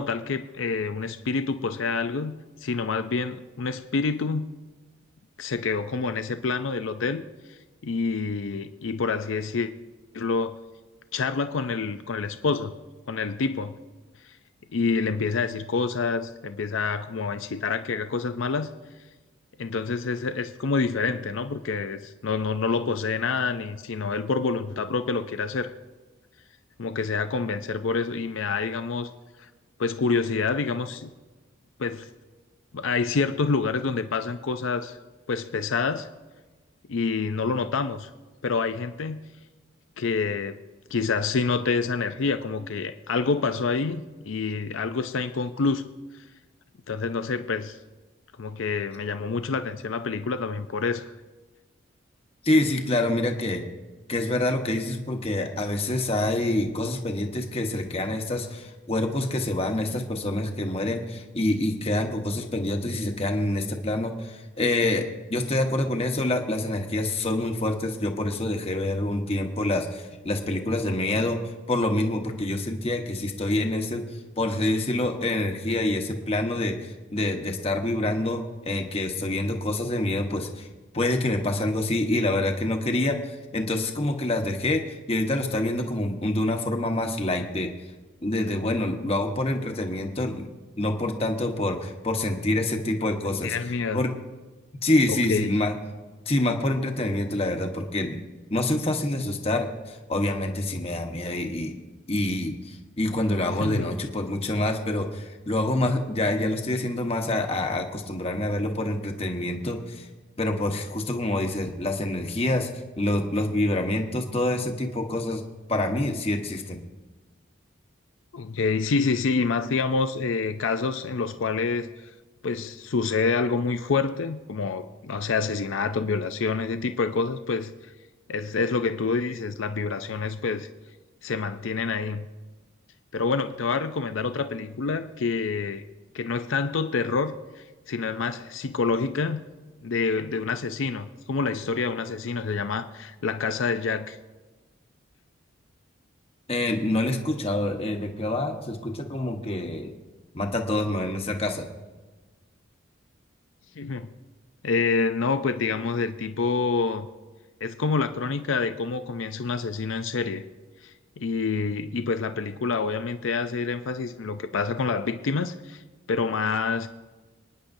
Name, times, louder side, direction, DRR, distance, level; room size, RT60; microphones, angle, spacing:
voice 1, 0.0-4.5 5.4-7.2 7.5-7.6 7.8-9.7 10.1-10.6 11.1-12.7 13.1-13.8 14.2-14.3 14.7-18.7 19.6-25.7 26.8-29.1 29.4-29.5 29.8-31.1 31.8-32.1 32.7-35.0 35.3-36.1 36.9-38.1 38.4-39.2 40.0-40.6 40.9-45.9 46.1-46.2 46.9-47.8 48.4-51.1 93.4-94.0 95.1-95.6 103.6-103.9 118.3-122.1 122.4-127.9 128.3-130.7 131.2-132.3 133.1-135.8 136.1-139.4 139.8-144.2 153.8-154.1 154.6-157.1 157.6-160.4 160.8-165.8 166.1-166.9, left 4 dB, 75° left, 10 dB, 0.5 m, -27 dB
voice 2, 52.4-53.6 54.1-65.0 65.3-71.4 71.7-74.0 74.4-80.7 80.9-83.2 83.5-87.7 88.2-90.5 90.8-93.5 93.9-94.1 94.8-95.8 96.3-98.2 98.5-101.7 102.1-110.1 110.4-112.7 113.0-115.4 115.7-116.8 146.5-149.9 150.3-151.6, left 1 dB, 30° left, 3 dB, 1.1 m, -26 dB
27.0 x 10.0 x 2.7 m, 1.3 s
head